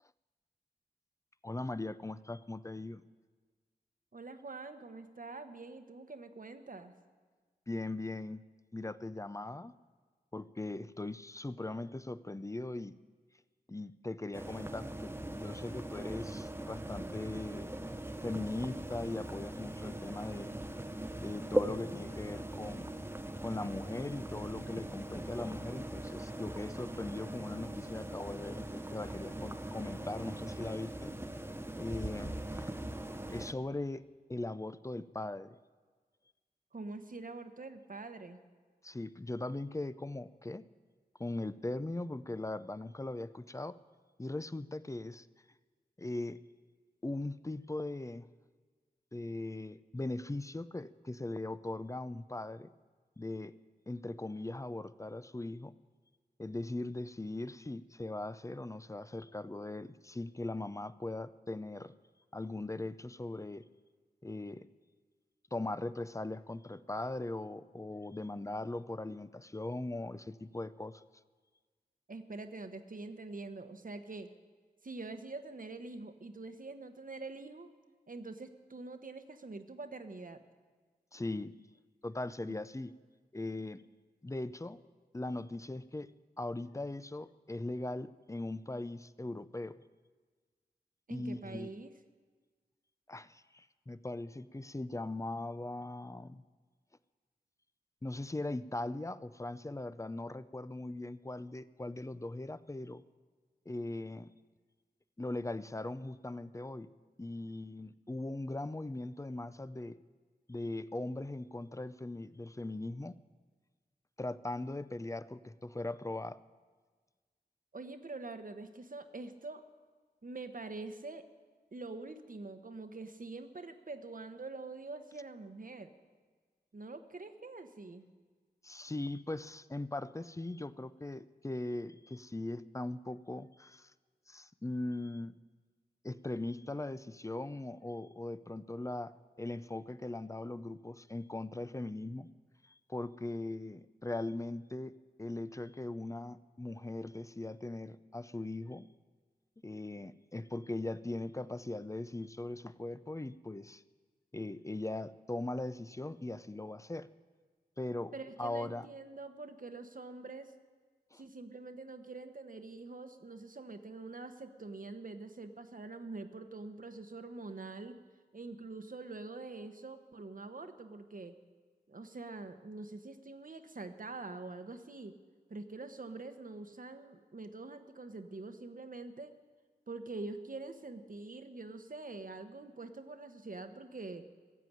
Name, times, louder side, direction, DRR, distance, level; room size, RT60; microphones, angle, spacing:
voice 1, 1.4-3.0 7.7-8.4 8.7-9.7 10.3-13.0 13.7-17.7 18.2-20.5 21.2-22.9 23.4-31.1 31.8-32.7 33.3-34.0 34.3-35.6 38.8-40.7 41.2-43.8 44.2-45.3 46.0-46.4 47.0-48.3 49.1-52.7 53.2-53.5 53.9-55.7 56.4-61.9 62.3-63.6 64.2-64.7 65.5-71.0 81.1-81.5 82.0-82.9 83.3-83.8 84.2-84.8 85.1-86.1 86.4-89.8 91.1-91.7 93.1-96.4 98.0-103.0 103.7-104.3 105.2-106.9 107.2-110.0 110.5-113.2 114.2-116.4 128.6-133.9 134.3-135.3 136.0-139.1 139.4-142.3 142.6-148.8 149.6-153.8 154.3-157.1 157.8-158.1 158.4-158.9 161.1-161.2, left 2 dB, 20° left, 15 dB, 0.5 m, -40 dB
voice 2, 4.1-6.9 36.7-38.4 72.1-74.3 74.8-77.7 78.1-80.4 82.4-82.6 91.1-91.9 117.7-119.6 120.2-121.3 121.7-125.9 126.7-128.1 158.1-160.5 161.2-168.0 168.3-171.3 171.9-175.1 175.5-179.3 179.9-184.3, right 3 dB, 55° right, 8 dB, 1.1 m, -45 dB
sound 1, 14.3-33.5, right 1 dB, 15° right, 0.8 m, -40 dB
15.5 x 7.6 x 9.7 m, 1.5 s
cardioid pair, 45°, 17 cm